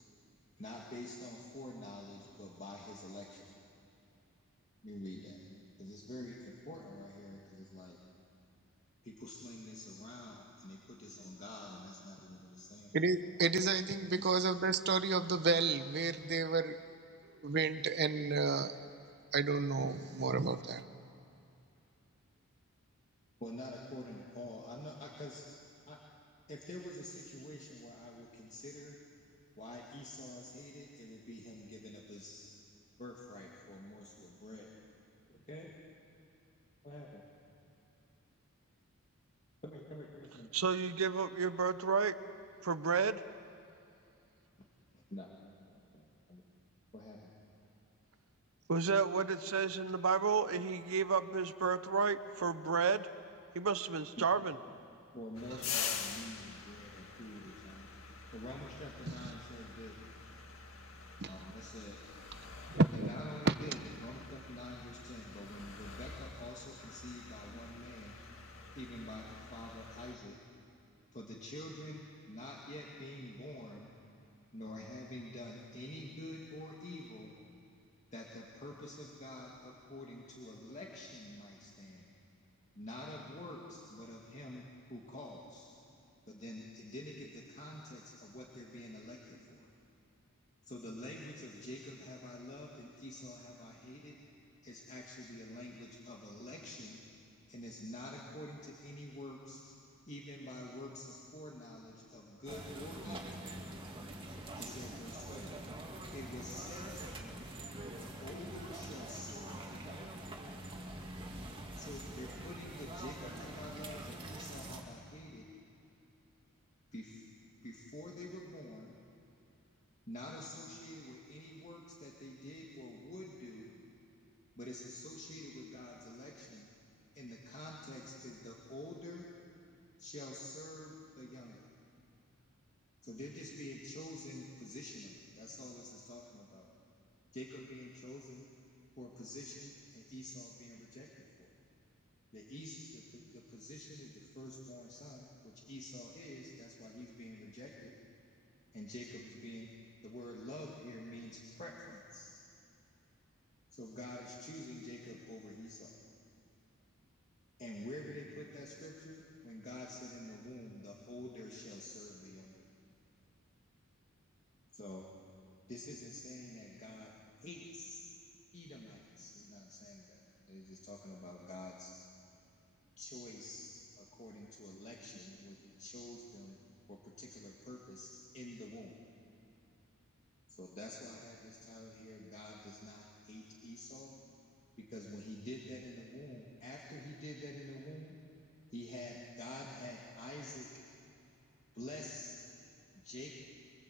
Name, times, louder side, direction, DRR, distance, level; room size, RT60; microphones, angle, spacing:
voice 1, 0.6-3.5 4.8-5.4 5.8-8.0 9.0-12.9 14.1-14.4 23.4-25.5 25.9-26.0 26.5-29.0 29.6-32.4 33.0-34.7 35.3-35.7 36.8-37.2 39.6-40.5 44.9-45.3 45.6-46.4 46.9-47.3 54.2-54.3 55.1-57.9 58.3-60.0 61.3-62.0 62.9-68.2 68.7-70.4 71.1-73.9 74.5-77.4 78.1-82.1 82.7-85.7 86.3-89.7 90.6-94.2 94.6-97.0 97.5-99.6 100.1-103.4 104.6-105.6 106.1-107.5 108.0-110.2 111.8-115.5 116.9-117.3 117.6-119.0 120.1-123.7 124.6-126.7 127.1-129.3 130.0-131.7 133.0-136.7 137.3-138.5 139.0-141.5 142.3-147.9 148.7-149.7 150.0-152.3 153.7-156.0 157.6-162.6 164.7-165.1 165.7-167.1 167.4-168.1 168.5-170.2 170.5-171.9 173.0-176.6 176.9-178.9 180.5-184.2 184.8-188.2 188.7-190.7 191.7-192.4 193.0-193.3, left 1 dB, 35° left, -3 dB, 2.4 m, -48 dB
voice 2, 12.9-16.8 17.4-18.7 19.3-20.8 61.2-61.3 62.7-63.1 63.5-63.6, right 4 dB, 50° right, 11 dB, 0.9 m, -31 dB
voice 3, 40.5-42.1 42.6-43.2 48.7-53.1 53.5-54.5, right 5 dB, 90° right, 13 dB, 0.9 m, -32 dB
sound 1, 55.3-70.2, left 6 dB, 70° left, 2.0 m, -46 dB
sound 2, 102.5-114.8, right 1 dB, 25° right, 2.5 m, -46 dB
25.0 x 24.5 x 8.0 m, 2.7 s
head